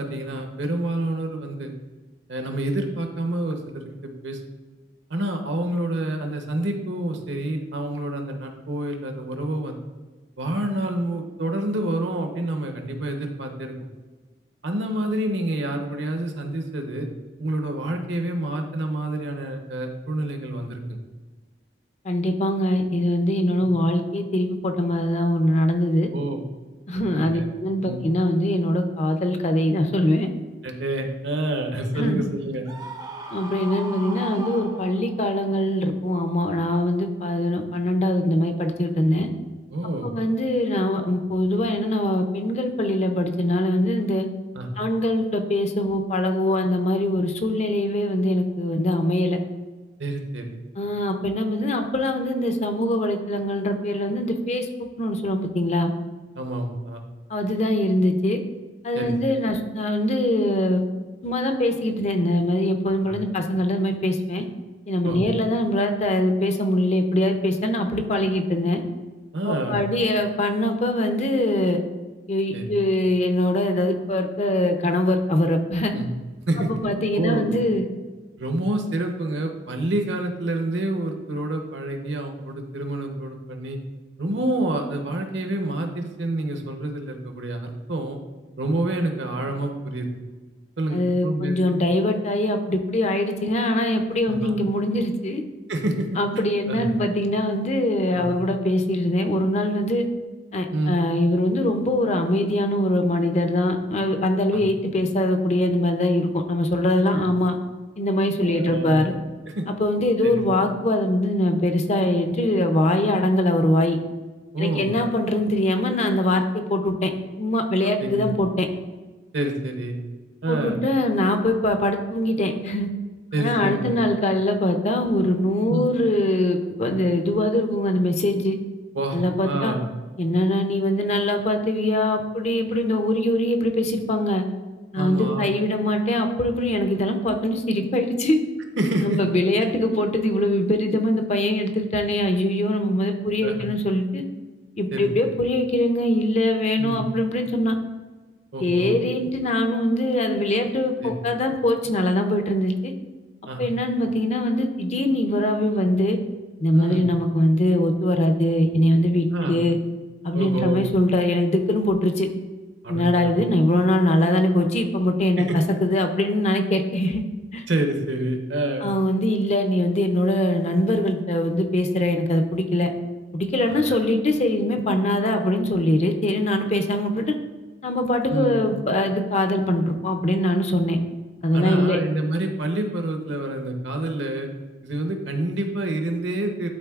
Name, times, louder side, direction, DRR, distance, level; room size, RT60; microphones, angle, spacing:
voice 1, 0.0-1.7 2.3-4.0 4.2-4.4 5.1-9.8 10.4-13.7 14.6-17.1 17.4-20.8 23.6-23.7 26.1-26.4 27.1-27.5 27.8-28.0 30.6-32.7 39.7-40.1 44.5-44.7 50.0-50.5 56.4-57.0 58.9-59.1 63.0-63.2 65.0-65.2 69.3-69.8 72.5-72.7 75.9-76.1 76.5-76.7 77.1-77.6 78.4-83.8 84.2-88.2 88.6-90.1 90.8-91.8 94.3-94.5 95.7-96.2 96.7-96.8 98.1-98.4 100.7-101.0 108.4-109.0 109.4-109.7 110.2-110.3 110.6-110.7 114.5-114.9 118.0-118.3 119.3-120.0 120.4-120.8 123.3-124.0 125.7-125.9 128.9-129.2 129.4-129.8 135.0-135.5 138.8-139.2 143.4-143.7 144.9-145.1 146.8-147.1 148.5-148.9 151.0-151.1 153.5-153.6 156.7-157.0 159.3-159.6 160.3-160.8 162.8-163.3 165.4-165.6 167.7-168.9 173.6-173.8 178.3-178.6 181.5-184.5 184.8-186.7, right 1 dB, 70° right, 4 dB, 0.8 m, -27 dB
voice 2, 22.0-26.1 26.9-30.3 32.0-32.2 33.3-39.3 40.0-44.3 44.8-49.4 50.8-54.7 55.0-55.9 57.3-58.4 58.8-60.8 61.2-64.4 64.9-68.8 69.4-71.8 72.3-76.0 76.6-77.8 90.9-95.4 96.2-100.0 100.5-107.6 108.0-109.1 109.7-114.0 114.6-117.1 117.4-118.7 120.5-122.9 123.4-128.6 129.1-129.7 130.2-134.4 134.9-138.4 139.0-144.2 144.8-147.8 148.6-152.9 153.6-156.2 156.6-159.8 160.2-162.3 162.9-167.2 167.5-167.6 168.8-172.9 173.3-177.3 177.8-181.0 181.4-182.0, left 1 dB, 35° left, 6 dB, 0.5 m, -22 dB
Screaming, 32.7-35.4, right 2 dB, 20° right, 0.4 m, -36 dB
11.0 x 3.8 x 2.4 m, 1.3 s
head